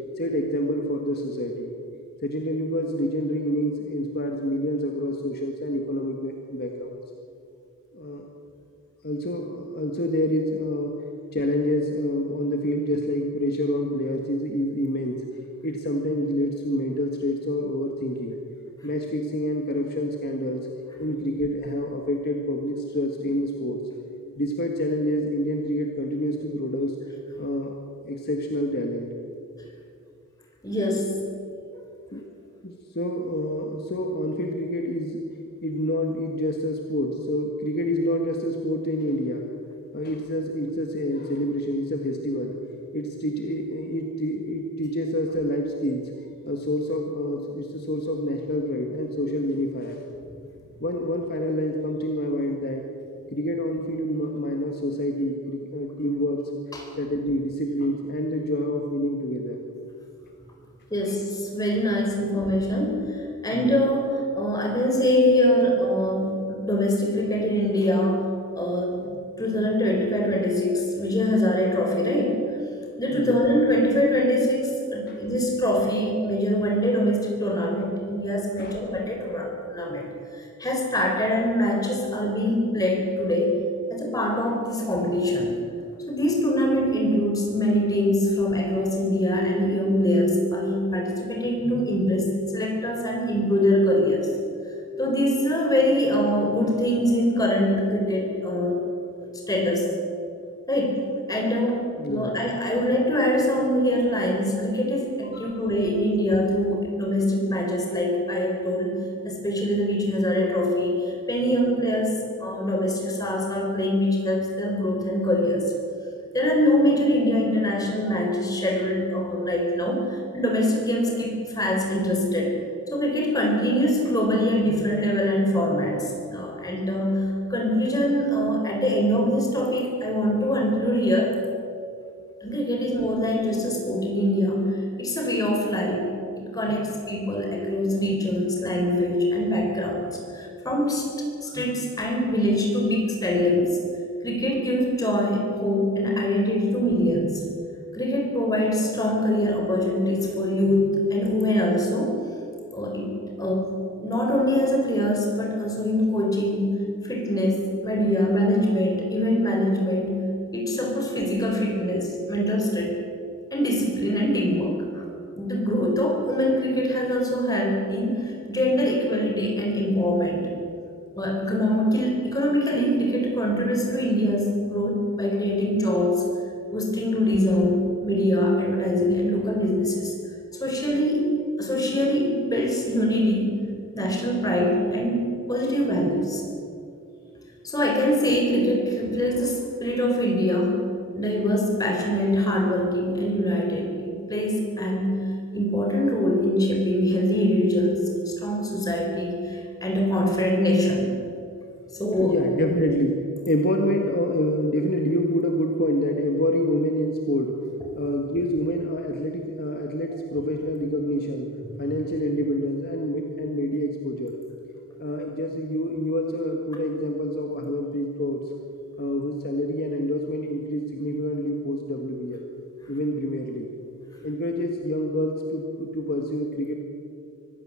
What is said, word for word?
set example for the society. Sachin Tendulkar's legendary innings inspires millions across social and economic backgrounds. Uh, also, also there is uh, challenges uh, on the field, just like pressure on players is, is immense. It sometimes leads to mental stress or overthinking. Match fixing and corruption scandals in cricket have affected public trust in sports. Despite challenges, Indian cricket continues to produce uh, exceptional talent. Yes, So, uh, so on-field cricket is it not it just a sport. So cricket is not just a sport in India. Uh, it's a it's a ce- celebration. It's a festival. It's teach, it, it, it teaches us the life skills. A source of uh, it's a source of national pride and social unifier. One one final line comes in my mind that cricket on-field mi- minor society, uh, teamwork, strategy, disciplines, and the joy of winning together. yes, very nice information. And uh, uh, I can say here, uh, domestic cricket in India, uh, twenty twenty-five twenty-six, Vijay Hazare Trophy, right? The twenty twenty-five twenty-six, uh, this trophy, major one day domestic tournament, India's major one day tournament, has started and matches are being played today as a part of this competition. So this tournament includes many teams from across India and young players are participating to impress selectors and improve their careers. So these are very uh, good things in current cricket uh, status, right? And uh, well, I, I would like to add some here lines. Cricket is active today in India through domestic matches, like I have told, especially the Vijay Hazare Trophy. Many young players, uh, domestic stars are playing, which helps their growth and careers. There are no major India international matches scheduled uh, right now. Domestic games keep fans interested. So cricket continues globally at different level and formats. Uh, and uh, conclusion uh, at the end of this topic, I want to conclude here. Cricket is more than just a sport in India. It's a way of life. It connects people across regions, language, and backgrounds. From st- streets and village to big stadiums, cricket gives joy, hope, and identity to millions. Cricket provides strong career opportunities for youth and women also. Uh, it, uh, Not only as a players but also in coaching, fitness, media management, event management. It supports physical fitness, mental strength, and discipline and teamwork. The growth of women cricket has also helped in gender equality and empowerment. Uh, economical, economically, cricket contributes to India's growth by creating jobs, boosting tourism, media, advertising, and local businesses. Socially, socially it builds unity, national pride, and positive values. So I can say cricket reflects the spirit of India, diverse, passionate, hardworking, and united. It plays an important role in shaping healthy individuals, strong society, and a confident nation. Yeah, So definitely. Empowerment, uh, uh, definitely, you put a good point that empowering women in sport uh, gives women uh, athletic, uh, athletes professional recognition, financial independence, and, me- and media exposure. Uh, just you, you also put examples of Harmanpreet Kaur, uh, whose salary and endorsement increased significantly post W B L, Women Premier League. Encourages young girls to, to pursue cricket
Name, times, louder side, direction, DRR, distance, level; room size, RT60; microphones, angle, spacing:
voice 1, 0.2-1.7 2.2-7.0 7.9-8.2 9.0-11.0 11.3-15.2 15.6-18.4 18.8-20.7 21.0-23.8 24.4-27.0 27.4-27.8 28.0-29.1 32.1-32.2 32.6-35.2 35.6-39.4 39.9-42.5 42.9-46.0 46.4-50.0 50.8-52.8 53.3-56.5 56.9-59.6 61.0-61.2 63.5-63.8 73.1-73.4 75.1-75.2 78.6-78.8 102.0-102.4 105.3-105.7 202.2-207.6 207.9-211.5 211.8-214.3 215.0-218.4 219.0-222.4 222.9-223.7 224.2-226.7, equal, 45° left, 3 dB, 1.6 m, -27 dB
voice 2, 30.6-31.3 31.7-31.8 56.7-56.8 60.9-68.2 68.6-69.1 69.4-72.4 73.0-80.1 80.3-83.5 83.9-85.6 86.1-94.3 95.0-98.9 99.2-99.9 100.7-109.0 109.2-112.1 112.4-115.7 116.3-122.6 122.9-131.3 132.4-136.1 136.5-141.0 141.4-143.8 144.2-147.4 147.9-152.1 152.7-153.7 154.0-160.3 160.5-163.0 163.5-165.1 165.3-170.4 171.2-176.3 176.7-180.1 180.6-183.6 183.9-185.2 185.5-186.4 187.6-190.9 191.1-201.2 202.0-202.3, equal, 15° left, 1 dB, 4.4 m, -24 dB
24.5 x 15.5 x 7.6 m, 2.5 s
head